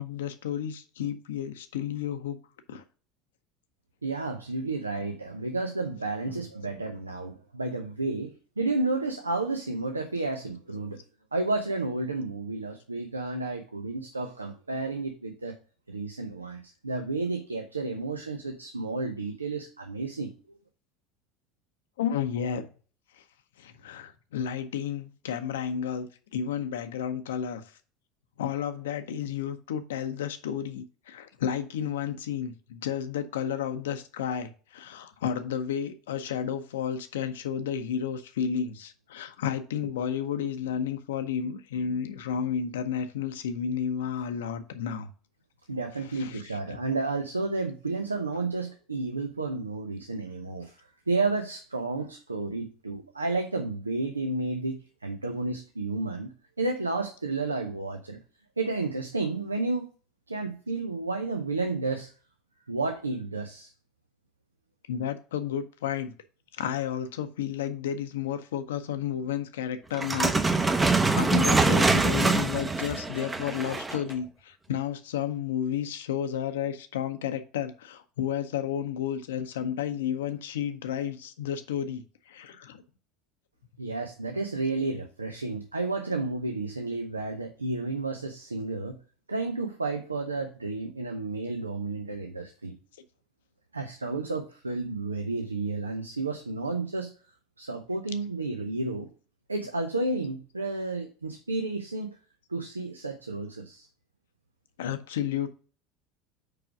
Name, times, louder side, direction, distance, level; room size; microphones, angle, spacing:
voice 1, 0.0-2.4 2.7-2.8 6.3-6.4 22.0-22.7 23.2-23.3 23.6-27.6 28.4-45.1 46.1-46.8 64.9-66.1 66.6-70.4 71.1-82.8 104.8-105.5, left 8 dB, 70° left, 0.6 m, -32 dB
voice 2, 4.0-11.0 11.3-15.5 15.9-20.6 45.7-56.3 56.6-58.2 58.6-59.9 60.3-62.1 62.7-63.7 83.8-89.0 89.3-92.7 93.7-97.1 97.6-99.1 99.5-102.2 102.5-103.9, right 3 dB, 90° right, 0.6 m, -31 dB
sound 1, 69.9-74.1, right 3 dB, 15° right, 0.7 m, -24 dB
4.9 x 4.8 x 5.7 m
figure-of-eight pair, 75°, 0 cm